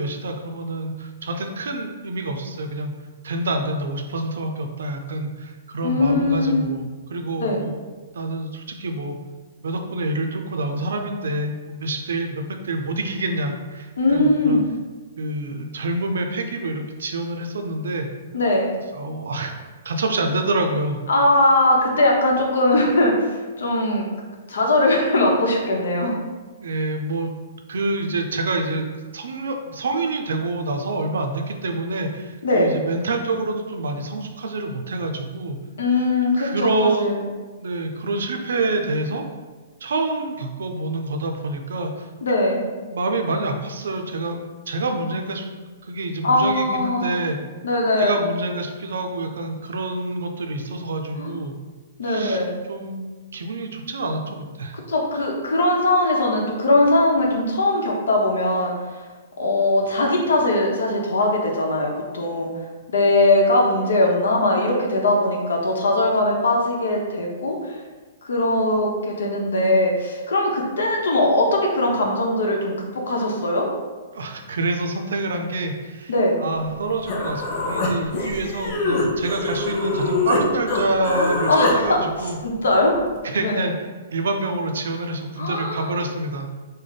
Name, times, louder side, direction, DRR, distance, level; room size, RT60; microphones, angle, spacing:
voice 1, 0.0-2.9 3.2-7.8 8.1-9.2 9.6-14.6 15.2-18.1 18.9-19.5 19.8-21.0 26.6-27.3 27.7-28.9 29.1-35.6 35.9-36.1 36.3-37.2 37.6-39.2 39.8-42.1 42.5-45.4 45.8-47.4 48.0-51.5 52.0-52.4 52.7-53.1 53.3-54.8 74.1-76.1 76.4-82.4 83.2-83.7 84.1-86.5, right 2 dB, 80° right, 5 dB, 0.5 m, -27 dB
voice 2, 5.8-6.6 7.4-7.6 14.0-14.6 18.3-18.7 21.1-24.1 24.5-26.1 32.4-32.7 35.8-37.2 42.2-42.6 46.2-47.2 47.6-48.2 51.2-51.3 52.0-52.5 54.7-58.7 59.4-62.5 62.9-67.8 68.2-73.7 76.1-76.3 81.5-82.0 82.4-82.9 83.4-83.6 85.4-85.9, left 2 dB, 90° left, 0 dB, 0.8 m, -20 dB
Human voice, 76.7-76.8 77.1-80.4 80.7-81.8, left 2 dB, 30° left, 0.5 m, -24 dB
3.3 x 2.1 x 3.9 m, 1.3 s
hypercardioid pair, 175°, 0 cm